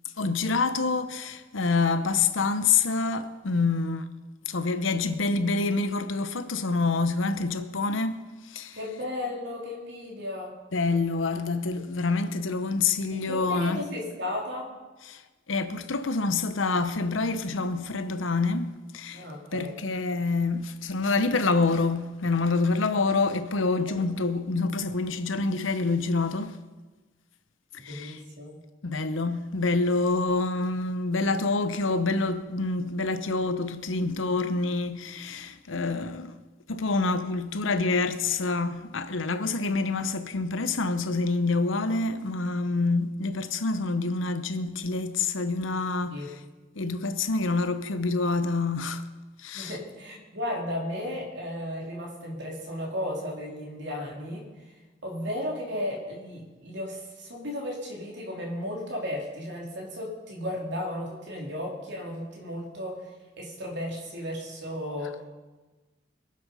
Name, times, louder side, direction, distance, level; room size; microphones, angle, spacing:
voice 1, 0.2-4.0 4.5-8.2 8.5-8.8 10.7-13.9 15.1-15.2 15.5-18.7 18.9-19.2 19.5-26.5 27.8-28.2 28.8-36.3 36.7-46.4 46.8-49.0 49.4-49.7, left 3 dB, 90° left, 0.9 m, -27 dB
voice 2, 8.7-10.5 13.1-14.7 19.1-19.7 23.9-24.0 27.8-28.6 46.1-46.3 49.5-54.4 55.0-65.2, left 1 dB, 65° right, 3.4 m, -34 dB
22.5 x 7.7 x 5.5 m
head